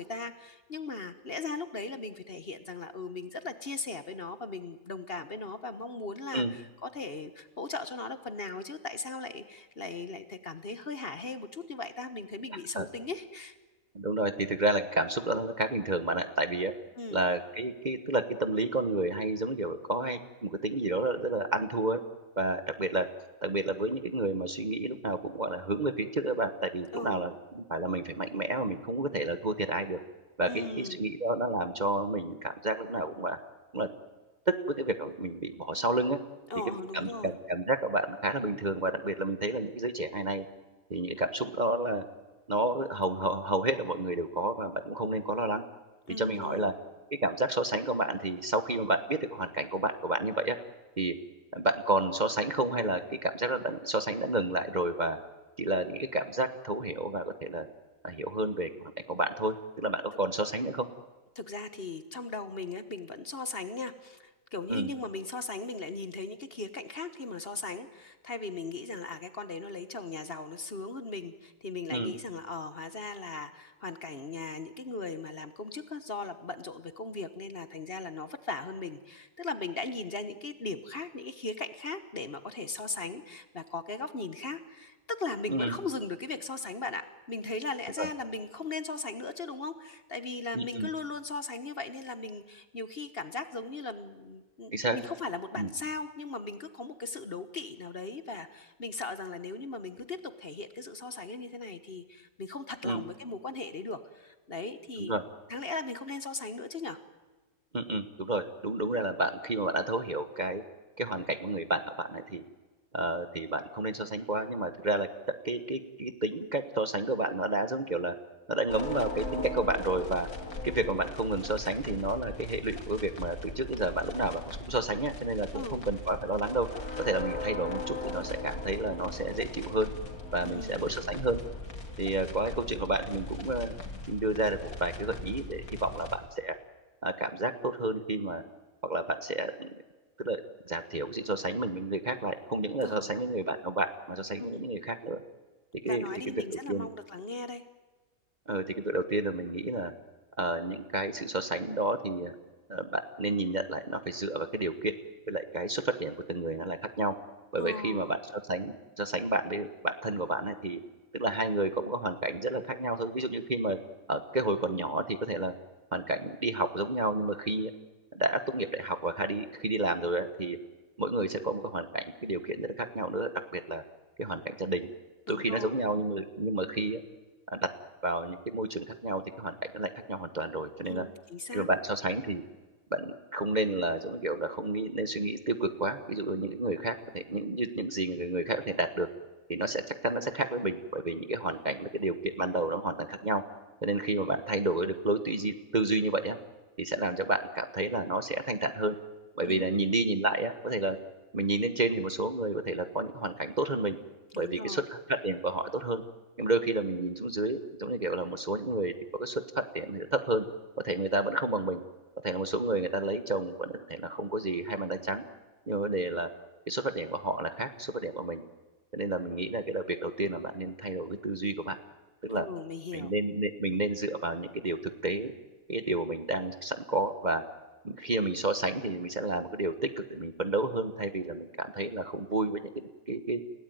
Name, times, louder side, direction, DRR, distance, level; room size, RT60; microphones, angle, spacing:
voice 1, 0.0-13.6 17.0-17.2 26.9-27.3 30.5-31.0 36.5-37.3 46.1-46.7 61.3-105.1 105.5-107.0 125.5-125.8 130.4-131.0 142.8-143.1 144.4-144.6 145.8-147.6 157.6-158.1 175.3-175.8 180.8-181.7 199.4-199.7 204.3-204.8 222.3-223.1, left 3 dB, 45° left, 11 dB, 1.5 m, -38 dB
voice 2, 13.9-16.7 17.1-22.0 22.4-23.1 23.4-30.0 30.4-33.4 33.7-33.9 34.5-36.2 36.6-40.4 40.9-42.0 42.5-45.6 46.2-46.7 47.2-50.6 51.0-51.2 51.5-55.2 55.6-57.7 58.0-58.7 59.1-60.9 64.7-64.9 71.9-72.1 85.5-85.8 88.0-88.1 90.5-90.9 94.7-95.0 95.6-95.7 102.8-103.0 105.0-105.2 107.7-110.6 111.0-112.4 112.9-115.1 115.4-118.1 118.5-120.3 120.6-126.7 127.0-129.9 130.3-131.4 132.0-133.7 134.1-136.6 137.0-138.4 138.8-139.8 140.2-140.4 140.7-145.2 145.8-146.4 146.7-146.9 148.5-149.9 150.4-152.3 152.7-154.9 155.3-157.1 157.5-160.8 161.1-163.8 164.1-165.5 165.9-167.7 168.1-170.6 171.0-173.8 174.2-174.9 175.3-177.0 177.5-177.7 178.0-181.0 181.5-182.4 182.9-189.1 189.5-193.4 193.8-196.4 196.8-198.9 199.4-201.0 201.3-204.0 204.3-206.0 206.4-210.4 210.8-211.8 212.2-215.3 215.7-216.3 216.7-218.4 218.9-221.8 222.2-222.4 222.9-225.3 225.7-227.4 227.8-233.4, right 2 dB, 30° right, 10 dB, 1.3 m, -30 dB
LP-Piano-Glass-Phone, 118.7-136.2, left 2 dB, 85° left, 3.5 m, -39 dB
29.5 x 17.5 x 9.4 m, 1.3 s
omnidirectional pair, 1.5 m